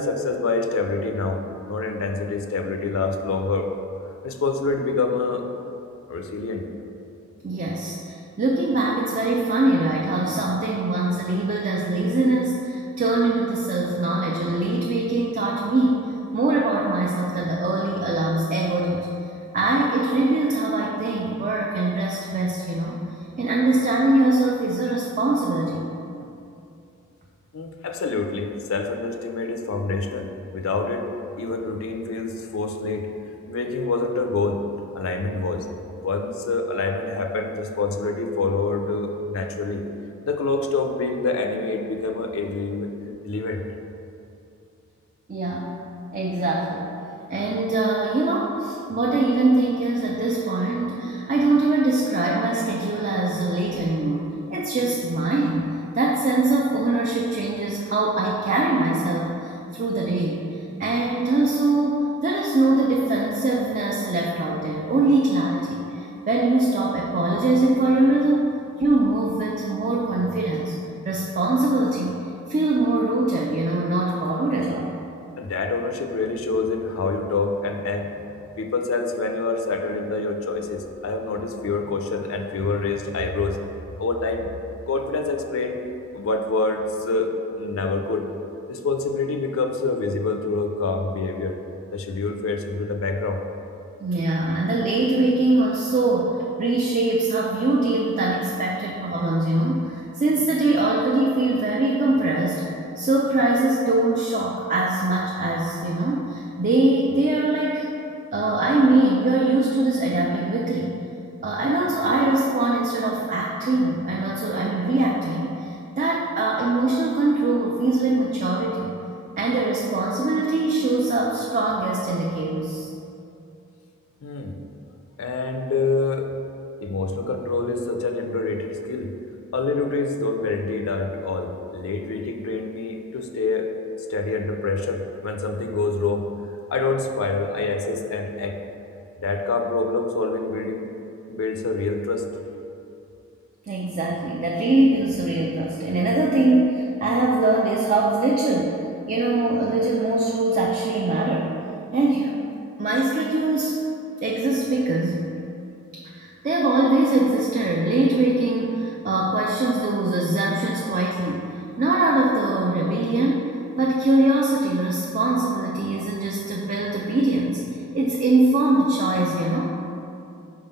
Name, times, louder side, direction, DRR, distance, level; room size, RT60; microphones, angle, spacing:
voice 1, 0.0-3.7 4.2-5.4 6.1-6.6 27.5-31.1 31.4-33.1 33.5-34.6 34.9-35.7 35.9-39.8 40.2-42.9 43.2-43.6 75.4-78.1 78.6-83.6 84.0-84.5 84.9-88.3 88.7-91.6 91.9-93.4 124.2-124.5 125.2-126.3 126.8-129.1 129.5-133.7 134.1-136.2 136.7-138.6 139.2-140.9 141.3-142.3, left 3 dB, 80° left, 5 dB, 0.5 m, -26 dB
voice 2, 7.4-16.1 16.3-19.1 19.5-23.0 23.4-25.8 45.3-45.8 46.1-46.9 47.3-54.2 54.5-68.5 68.8-70.7 71.0-74.9 94.0-107.9 108.3-111.0 111.4-119.0 119.4-122.9 143.7-151.5 151.9-152.4 152.8-153.8 154.2-155.4 155.9-161.5 161.8-163.5 163.8-167.7 167.9-169.7, right 2 dB, 35° right, -1 dB, 0.4 m, -22 dB
4.7 x 3.7 x 5.3 m, 2.6 s
head